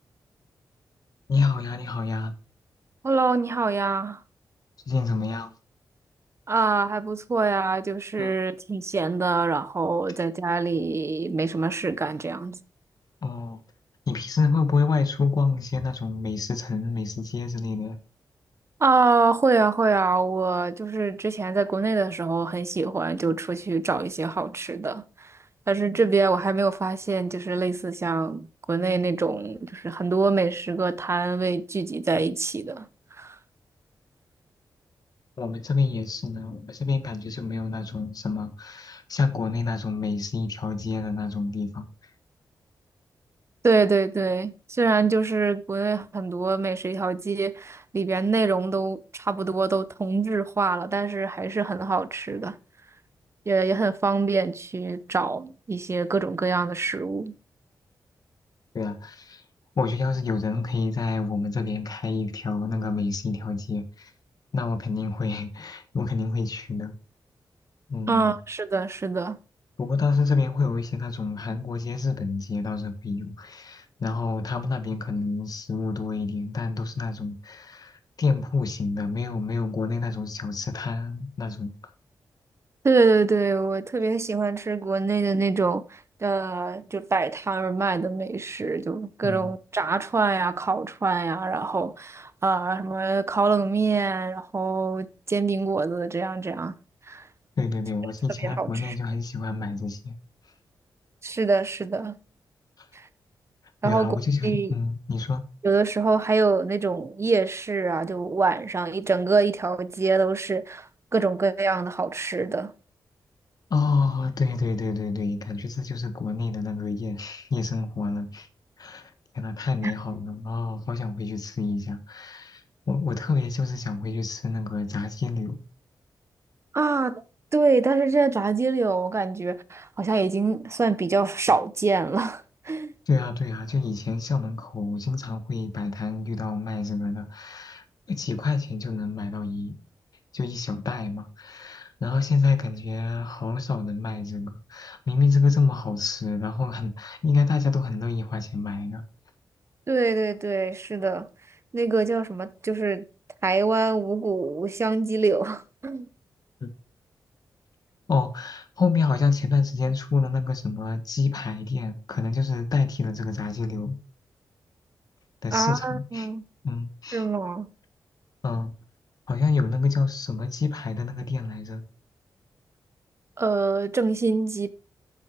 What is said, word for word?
你好呀，你好呀，Hello，你好呀。最近怎么样？啊，还不错呀，就嗯，是挺闲的，然后在家里没什么事干这样子。哦，你平时会不会外出逛一些那种美食城、美食街之类的？啊，会啊会啊，我就是之前在国内的时候很喜欢就出去找一些好吃的，但是这边我还没有发现，就是类似像国内那种，就是很多美食个摊位聚集在一起的。我们这边也是呢，我们这边感觉就没有那种什么，像国内那种美食一条街的那种地方。对对对，虽然就是国内很多美食一条街里边内容都差不多都同质化了，但是还是很好吃的，也也很方便去找一些各种各样的食物。对啊，我觉得要是有人可以在我们这边开一条那个美食一条街，那我肯定会，我肯定会去的。嗯，嗯，是的，是的。不过倒是这边会有一些那种韩国街、日本街倒是会有，然后他们那边可能食物多一点，但都是那种店铺型的，没有没有国内那种小吃摊那种。对对对，我特别喜欢吃国内的那种呃，就摆摊儿卖的美食，就各嗯，种炸串呀、烤串呀，然后啊、什么烤冷面，然后煎饼果子，这样这样。对对对，我以特前在国内别好吃。就很喜欢买这些。是的，是的。然对啊，我后国就想，内嗯，你说，有的时候还有那种夜市啊，就晚上一整个一条街都是各种各样的好吃的。哦，对对对对对，感觉这就是国内的那个夜夜生活了。天呐，太美好了！哦，好想回去吃一下。我我特别就是想回去吃那个炸鸡柳。啊，对，但是这炸鸡柳我感觉好像已经算比较少见了。对啊对啊，就以前校门口经常会摆摊遇到卖这个的，几块钱就能买到一就一小袋嘛。然后现在感觉好少能卖这个，明明这个这么好吃，然后很应该大家都很乐意花钱买的。对对对，是的，那个叫什么，就是台湾五谷香鸡柳。嗯。哦，后面好像前段时间出了那个什么鸡排店，可能就是代替了这个炸鸡柳的市啊，场。嗯是吗？嗯，好像有那个叫什么鸡排的那个店来着。呃，正新鸡。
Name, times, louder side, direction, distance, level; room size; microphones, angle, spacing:
voice 1, 1.3-2.3 4.9-5.5 8.2-8.3 13.2-13.6 14.1-18.0 35.4-41.9 58.7-59.4 59.8-64.1 64.5-66.9 67.9-68.4 69.8-81.7 89.2-89.5 97.6-100.2 103.8-105.4 113.7-118.5 118.8-122.6 122.9-125.6 133.1-139.8 140.3-149.0 156.6-156.7 158.1-164.0 165.4-166.3 166.6-167.3 168.4-168.7 169.3-171.8, left 4 dB, 55° left, 1.5 m, -27 dB
voice 2, 3.0-4.2 6.5-12.6 18.8-25.4 25.7-32.9 33.2-33.4 43.6-52.6 53.5-57.3 68.1-69.4 82.8-96.7 97.1-97.3 98.4-98.9 101.2-102.2 102.9-103.1 103.8-104.2 104.4-104.7 105.6-112.7 119.8-119.9 126.7-127.2 127.5-132.9 149.9-151.3 151.7-153.1 153.4-156.1 165.5-166.4 167.1-167.7 173.4-174.7, right 4 dB, 35° right, 0.7 m, -25 dB
7.7 x 7.3 x 4.7 m
cardioid pair, 75°, 8 cm